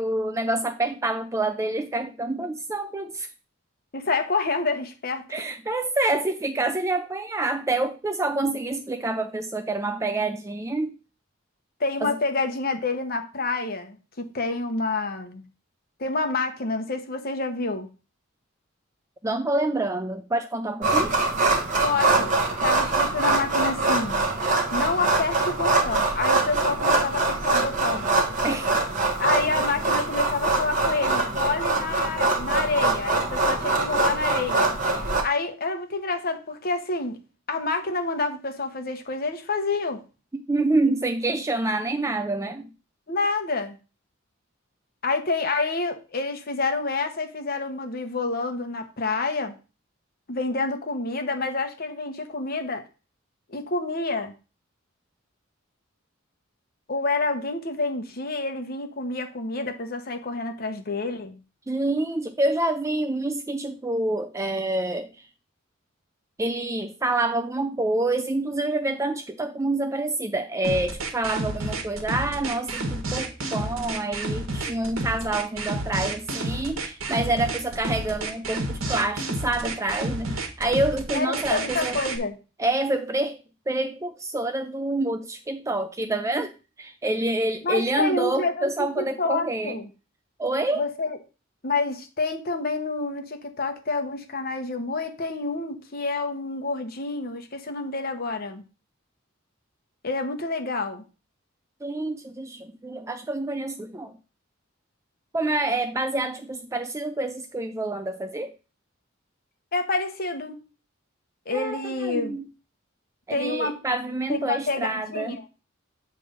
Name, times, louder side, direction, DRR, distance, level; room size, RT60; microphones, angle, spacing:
voice 1, 0.0-3.3 5.3-10.9 12.0-12.2 19.2-21.2 28.4-28.8 40.3-42.7 61.7-65.3 66.4-82.0 82.6-89.8 90.4-90.8 101.8-104.2 105.3-108.5 111.5-112.5 113.3-115.4, right 2 dB, 15° right, 8 dB, 0.4 m, -27 dB
voice 2, 3.9-5.2 11.8-15.4 16.0-17.9 21.8-22.3 22.6-24.2 24.7-28.1 29.2-34.7 35.2-37.2 37.5-40.0 43.1-43.8 45.0-49.5 50.3-52.8 53.5-54.3 56.9-61.4 81.1-82.3 87.6-89.9 90.8-91.2 91.6-98.6 100.0-101.0 109.7-110.6 111.5-112.4 113.3-113.8 114.3-115.4, left 3 dB, 45° left, 6 dB, 1.0 m, -28 dB
sound 1, 20.8-35.2, right 3 dB, 40° right, 1.3 m, -23 dB
sound 2, 70.6-82.2, right 2 dB, 75° right, 1.4 m, -30 dB
7.9 x 3.4 x 5.1 m, 0.32 s
head